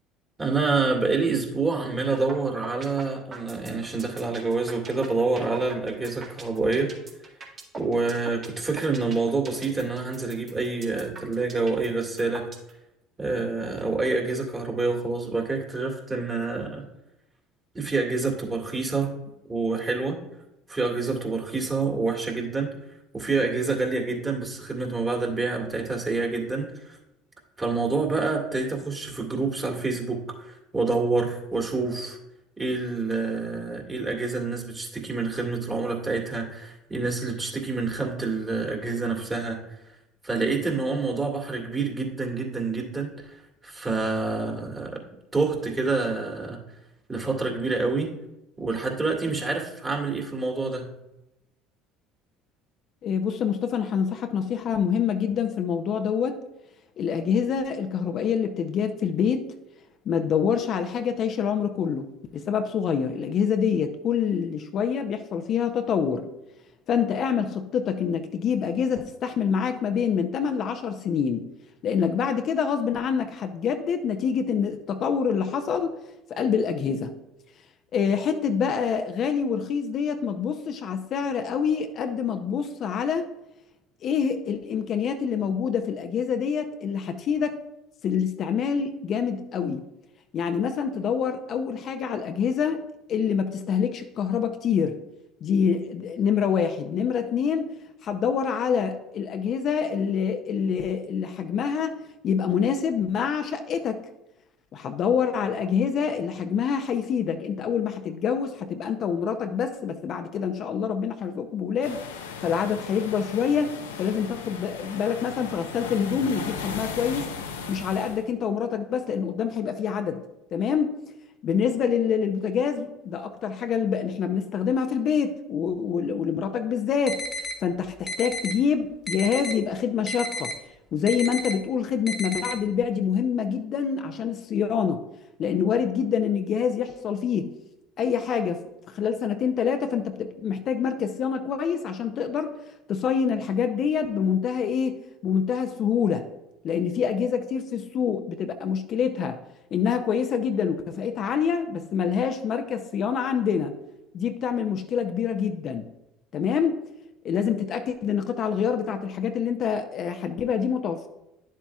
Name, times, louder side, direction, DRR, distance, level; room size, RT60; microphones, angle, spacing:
voice 1, 0.4-6.9 7.8-12.4 13.2-16.8 17.7-19.1 19.5-20.2 20.7-22.7 23.1-27.0 27.6-32.2 32.6-39.6 40.2-43.4 43.6-46.6 47.1-48.1 48.6-50.9, right 3 dB, 25° right, 0 dB, 2.0 m, -27 dB
sound 1, 2.1-2.4 2.6-12.7, right 4 dB, 40° right, 1.9 m, -41 dB
voice 2, 53.0-56.4 57.0-59.5 60.1-66.3 66.9-71.5 71.8-76.0 76.3-77.1 77.9-83.3 84.0-87.6 88.0-89.9 90.3-92.8 93.1-95.0 95.4-97.7 98.0-102.0 102.2-104.0 104.7-112.0 112.4-113.7 114.0-117.3 117.7-120.2 120.5-121.0 121.4-127.2 127.6-130.5 130.9-135.0 135.4-137.5 138.0-138.6 138.9-142.5 142.9-146.2 146.6-149.4 149.7-153.8 154.1-155.9 156.3-156.8 157.2-161.1, left 7 dB, 50° left, 7 dB, 0.6 m, -26 dB
sound 2, 111.8-118.2, left 5 dB, 90° left, 0.7 m, -37 dB
sound 3, 127.1-127.5 128.1-128.5 129.1-129.5 130.1-130.5 131.1-131.5 132.1-132.5, left 1 dB, 25° left, 1.3 m, -31 dB
10.0 x 7.5 x 2.4 m, 0.91 s
hypercardioid pair, 70°, 0 cm